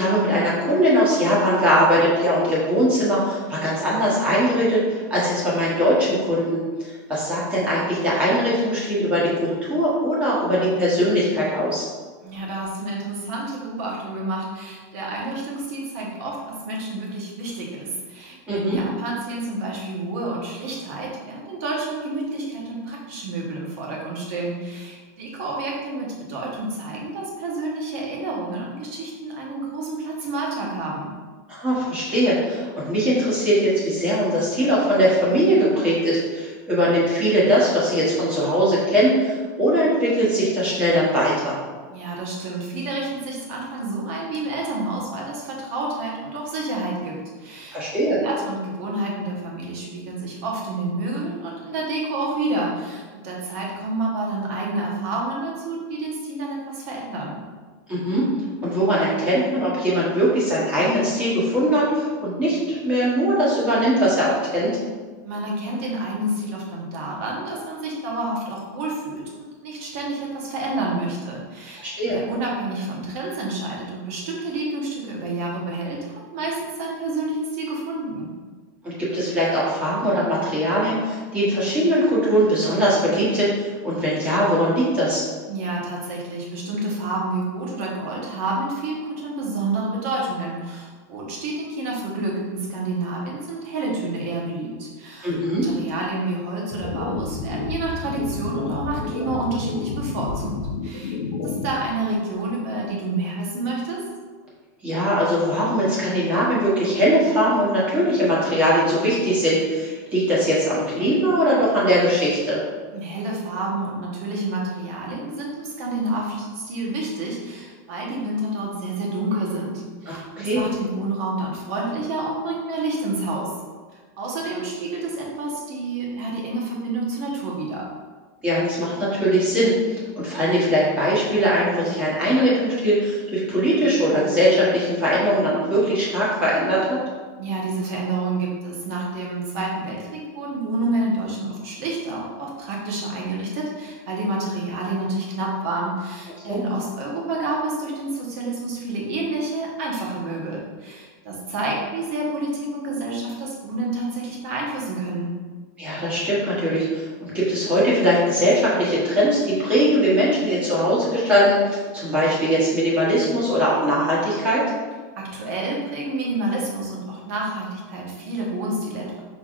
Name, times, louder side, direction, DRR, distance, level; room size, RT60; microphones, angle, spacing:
voice 1, 0.0-11.9 18.5-18.8 31.5-41.6 47.7-48.2 57.9-58.3 58.6-64.8 71.8-72.2 78.8-85.2 95.2-95.6 104.8-112.6 120.1-120.6 128.4-137.0 146.5-146.7 155.8-164.6, equal, 15° right, -7 dB, 1.2 m, -21 dB
voice 2, 12.2-31.1 41.9-47.8 48.2-57.4 65.2-78.3 85.5-95.4 95.6-100.6 100.8-101.1 101.4-104.0 112.9-123.5 123.9-127.9 137.4-155.3 165.2-169.2, right 2 dB, 50° right, -3 dB, 1.1 m, -29 dB
sound 1, 96.7-101.7, left 4 dB, 75° left, 0.6 m, -30 dB
5.6 x 3.4 x 2.5 m, 1.4 s
supercardioid pair, 175°, 10 cm